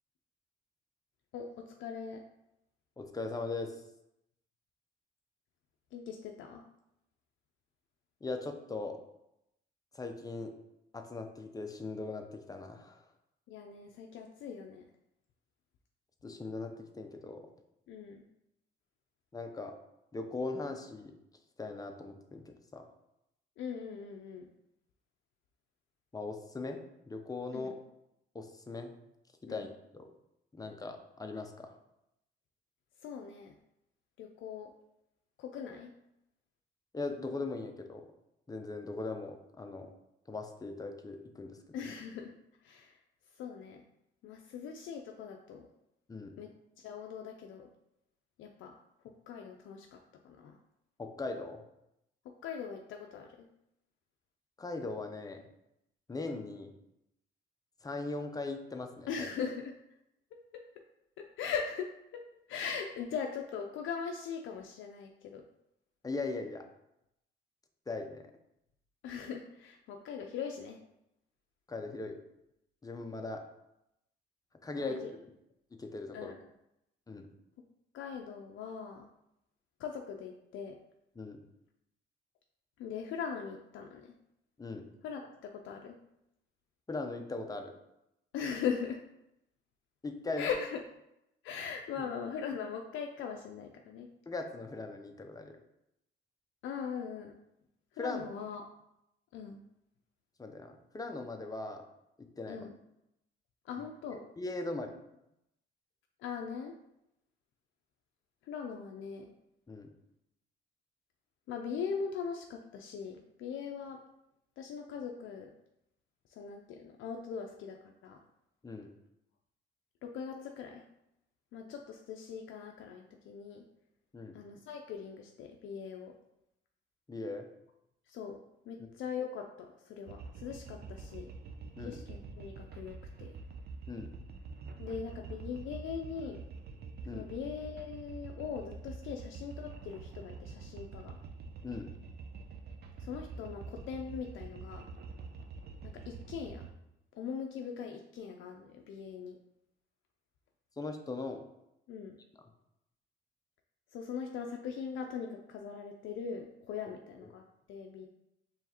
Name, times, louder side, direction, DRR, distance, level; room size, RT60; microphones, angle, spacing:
voice 1, 1.3-2.2 5.9-6.6 13.5-14.8 17.9-18.2 23.6-24.5 27.5-27.8 29.5-29.6 33.0-33.5 34.2-34.7 35.4-35.9 41.7-42.3 42.6-43.0 43.4-43.8 44.2-45.7 46.4-46.5 46.8-47.7 48.4-48.7 49.3-50.0 50.2-50.6 52.4-53.3 59.1-59.7 60.5-60.6 61.2-62.2 62.5-65.4 69.0-70.8 74.8-75.1 76.1-76.4 77.9-79.1 79.8-80.8 82.8-84.1 85.0-86.0 88.3-89.0 90.4-90.8 91.4-94.1 96.6-97.4 98.0-98.7 99.3-99.6 102.5-102.8 103.7-104.2 106.2-106.7 108.5-109.3 111.5-114.0 114.6-115.5 116.4-118.2 120.0-120.8 121.5-123.6 124.3-126.1 128.1-128.4 128.7-131.3 131.8-133.3 134.8-136.4 137.1-141.2 143.0-144.8 145.9-146.7 147.2-149.4 151.9-152.2 153.9-157.4 157.7-158.1, left 6 dB, 80° left, 2 dB, 0.4 m, -40 dB
voice 2, 3.0-3.8 8.2-9.0 9.9-10.5 10.9-13.1 16.2-17.4 19.3-19.7 20.1-21.1 21.6-22.8 26.1-26.8 27.1-27.7 28.3-28.9 29.4-30.1 30.5-31.7 36.9-38.1 38.5-39.9 40.3-41.9 46.1-46.4 51.0-51.6 54.6-55.4 56.1-56.7 57.8-59.3 66.0-66.6 67.9-68.3 71.7-72.2 72.8-73.4 74.6-75.2 75.7-76.3 77.1-77.3 81.2-81.4 84.6-84.8 86.9-87.7 90.0-90.5 92.0-92.1 94.3-95.6 98.0-98.3 100.4-101.8 102.2-102.7 103.8-103.9 104.1-104.9 109.7-109.9 118.6-118.9 124.1-124.4 127.1-127.5 128.8-128.9 131.8-132.0 133.9-134.1 137.0-137.3 141.6-141.9 150.8-151.4 152.4-152.5 157.2-157.3, left 3 dB, 20° left, 5 dB, 0.6 m, -39 dB
sound 1, 130.1-146.7, right 4 dB, 55° right, 0.5 m, -46 dB
4.5 x 3.2 x 2.9 m, 0.84 s
cardioid pair, 90°, 20 cm